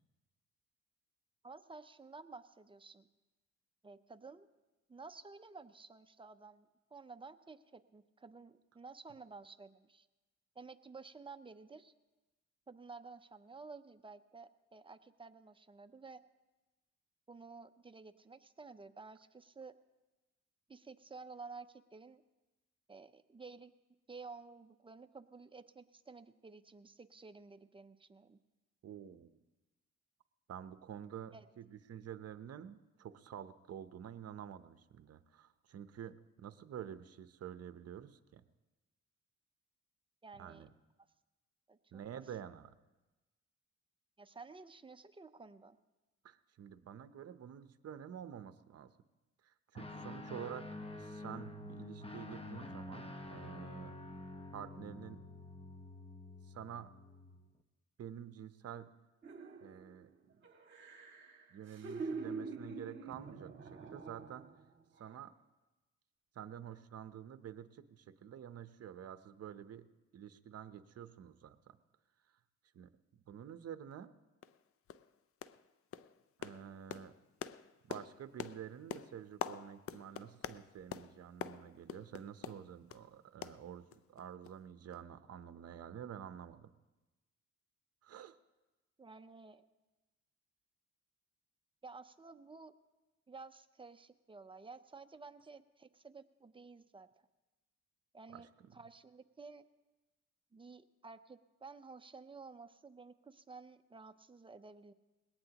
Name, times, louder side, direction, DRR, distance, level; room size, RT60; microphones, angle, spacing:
voice 1, 1.4-3.1 3.8-4.5 4.9-10.1 10.5-11.9 12.7-16.2 17.3-19.7 20.7-22.2 22.9-23.7 24.1-28.4 31.3-31.5 40.2-40.7 41.7-41.8 44.2-45.8 89.0-89.6 91.8-92.7 93.3-97.1 98.1-98.5 98.7-99.6 100.5-104.9, right 4 dB, 15° right, 9 dB, 0.7 m, -53 dB
voice 2, 28.8-29.4 30.5-38.4 40.4-40.7 41.9-42.7 46.2-48.9 49.4-50.7 50.9-53.9 54.5-55.2 56.5-56.9 58.0-58.9 59.6-60.1 61.5-64.5 65.0-65.3 66.3-69.9 70.1-71.8 72.7-74.1 76.4-77.1 77.8-86.7 88.0-88.4 98.3-98.7, right 9 dB, 55° right, 11 dB, 0.8 m, -49 dB
Guitar, 49.7-57.4, left 2 dB, 20° left, 1.2 m, -48 dB
sound 1, 59.2-60.0 60.4-64.6 65.0-65.1, right 4 dB, 40° right, 2.1 m, -45 dB
sound 2, 73.9-74.0 74.4-74.6 74.9-75.1 75.4-75.7 75.9-83.1 83.4-84.2 84.4-84.6 84.9-85.0, left 8 dB, 50° left, 0.6 m, -46 dB
20.5 x 17.5 x 3.0 m, 1.1 s
cardioid pair, 90°, 30 cm